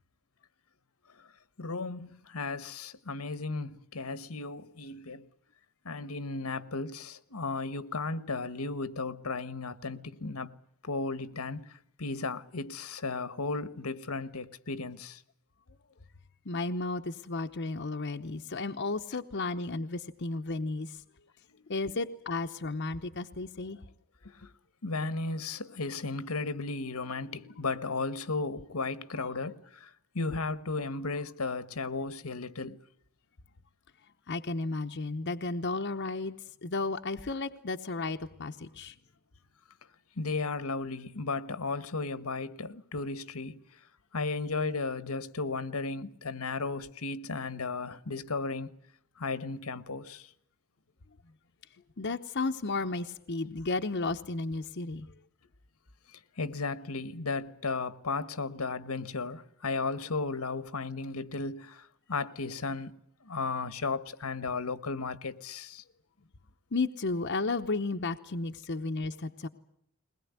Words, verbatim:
Rome has amazing Casio e-Pep, and in Naples, uh, you can't uh, live without trying authentic Napolitan pizza. It's a whole different experience. My mouth is watering already. So I'm also planning on visiting Venice. Is it as romantic as they say? Venice is incredibly romantic but also quite crowded. You have to embrace the chavos a little. I can imagine. The gondola rides, though I feel like that's a rite of passage. They are lovely but also a bit touristy. I enjoyed uh, just wandering the narrow streets and uh, discovering hidden campos. That sounds more my speed, getting lost in a new city. Exactly, that uh, parts of the adventure. I also love finding little artisan uh, shops and uh, local markets. Me too. I love bringing back unique souvenirs that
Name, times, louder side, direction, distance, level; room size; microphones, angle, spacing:
voice 1, 1.6-5.3 5.8-10.5 10.8-15.2 21.5-22.0 24.2-24.5 24.8-32.8 40.2-43.6 44.1-48.8 49.2-50.3 56.4-65.8, left 3 dB, 80° left, 1.3 m, -35 dB
voice 2, 16.5-21.0 21.7-23.8 34.3-36.3 36.6-38.9 52.0-55.1 66.7-69.5, left 3 dB, 55° left, 0.9 m, -33 dB
21.5 x 20.0 x 9.5 m
head